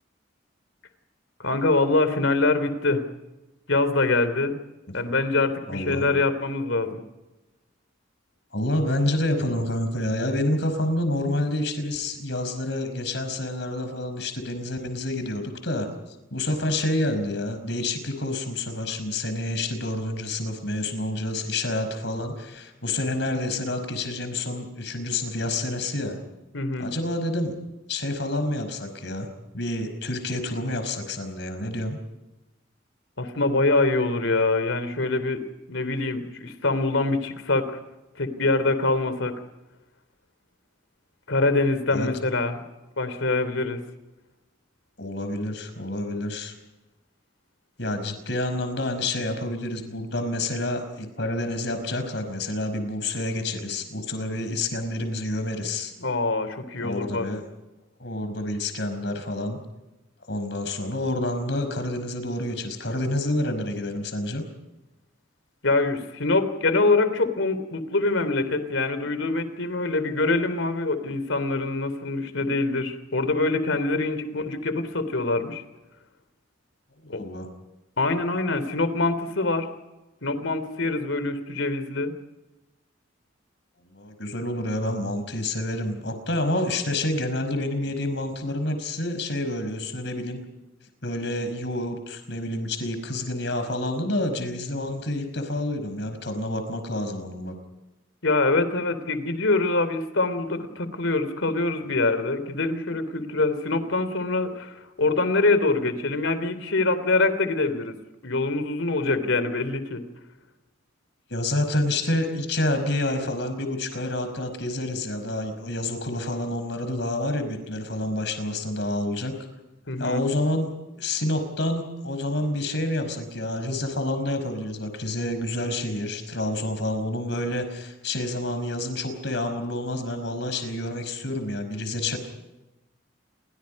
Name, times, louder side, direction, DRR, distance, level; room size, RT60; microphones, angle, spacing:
voice 1, 1.4-3.0 3.7-4.5 4.9-7.0 26.5-26.9 33.2-35.4 35.7-37.6 38.2-39.3 41.3-42.6 43.0-43.8 56.0-57.3 65.6-75.6 77.1-77.2 78.0-79.7 80.2-82.1 98.2-107.9 108.2-110.0 119.9-120.2, left 3 dB, 80° left, 12 dB, 3.2 m, -24 dB
voice 2, 5.7-6.0 8.5-15.9 16.3-26.2 26.8-27.5 27.9-29.3 29.5-32.0 41.9-42.1 45.0-46.5 47.8-55.9 56.8-57.4 58.0-59.6 60.3-64.4 77.0-77.5 83.9-90.4 91.0-97.6 111.3-119.3 120.0-120.7 121.0-132.2, left 1 dB, 60° left, 8 dB, 5.3 m, -28 dB
29.5 x 23.5 x 5.4 m, 1.0 s
head